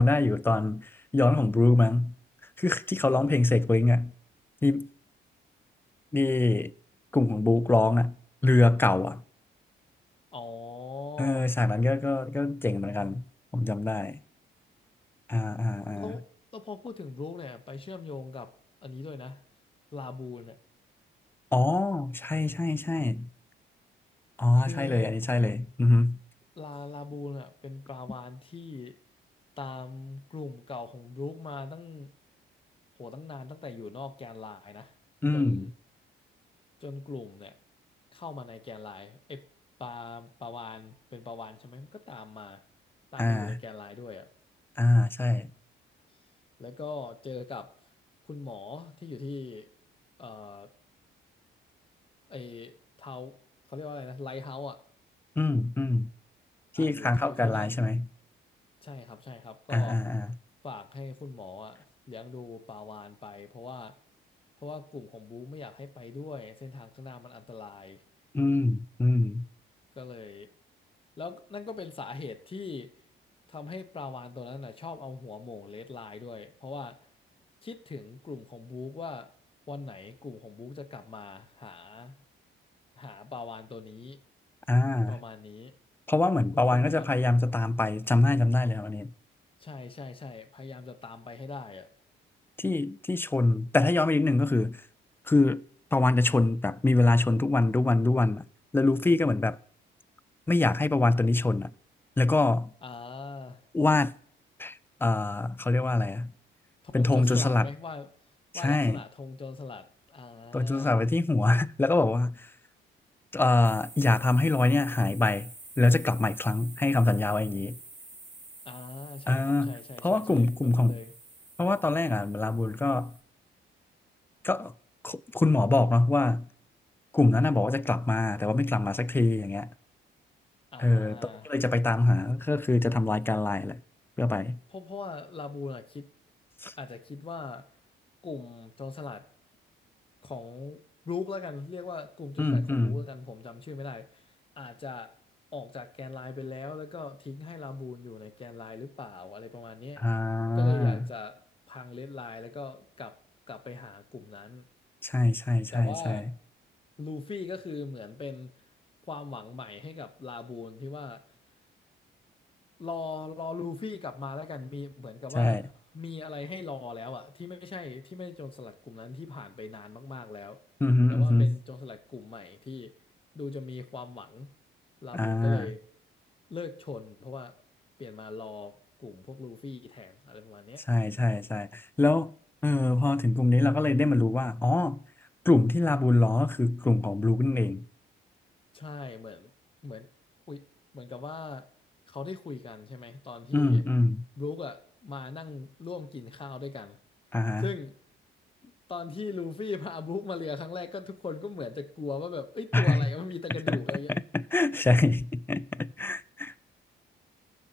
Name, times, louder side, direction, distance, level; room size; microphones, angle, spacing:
voice 1, 0.0-2.1 2.6-4.1 4.6-4.9 6.1-6.7 7.1-8.2 8.4-9.2 11.2-13.2 13.5-14.2 15.3-16.1 21.5-23.3 24.4-26.2 35.2-35.7 43.2-43.6 44.8-45.5 55.4-56.1 56.7-58.1 59.7-60.3 68.3-69.5 84.7-85.2 86.1-89.1 92.6-94.8 95.3-95.6 95.9-98.5 98.7-99.6 100.5-101.7 102.2-102.7 103.7-104.1 104.6-106.3 106.9-107.7 108.5-109.0 110.5-112.5 113.3-115.5 115.8-117.8 119.3-121.0 121.6-123.2 124.4-124.7 125.0-126.5 127.1-129.7 130.8-133.8 134.2-134.6 136.6-136.7 142.4-143.0 150.0-151.0 155.0-156.2 165.3-165.6 170.8-171.6 175.1-175.7 180.9-182.3 182.6-185.0 185.5-187.9 193.5-194.2 197.3-197.7 202.7-203.1 203.7-203.8 204.3-206.6, left 2 dB, 10° left, 0.3 m, -24 dB
voice 2, 10.3-11.5 15.9-16.2 16.5-18.5 18.8-19.4 19.9-20.6 24.6-25.1 26.6-29.0 29.6-32.1 33.0-34.9 35.3-35.7 36.8-37.6 38.1-39.4 39.8-42.6 43.1-44.3 46.6-47.7 48.3-49.7 50.2-50.7 52.3-53.4 53.7-54.8 56.7-57.8 58.8-60.0 60.6-63.9 64.6-68.0 70.0-70.5 71.2-72.9 73.5-77.0 77.6-79.3 79.7-82.2 83.0-84.2 85.1-85.7 86.5-87.1 89.6-91.9 102.8-103.6 107.0-108.1 108.5-110.9 118.6-121.1 130.7-131.5 134.7-136.1 136.8-137.7 138.2-139.2 140.2-145.1 145.5-150.0 150.5-151.4 151.7-153.2 153.5-154.7 155.7-156.3 157.0-158.5 159.1-161.2 162.8-170.6 171.1-172.9 173.3-174.5 175.0-175.8 176.5-177.5 178.0-180.8 188.7-189.5 189.8-190.1 190.5-190.6 190.9-191.7 192.1-193.8 194.4-197.0 197.6-197.9 198.6-204.2, left 4 dB, 25° left, 1.0 m, -40 dB
Steam Leaking, 113.6-123.2, right 2 dB, 25° right, 4.5 m, -48 dB
20.0 x 7.7 x 2.9 m
cardioid pair, 90°, 20 cm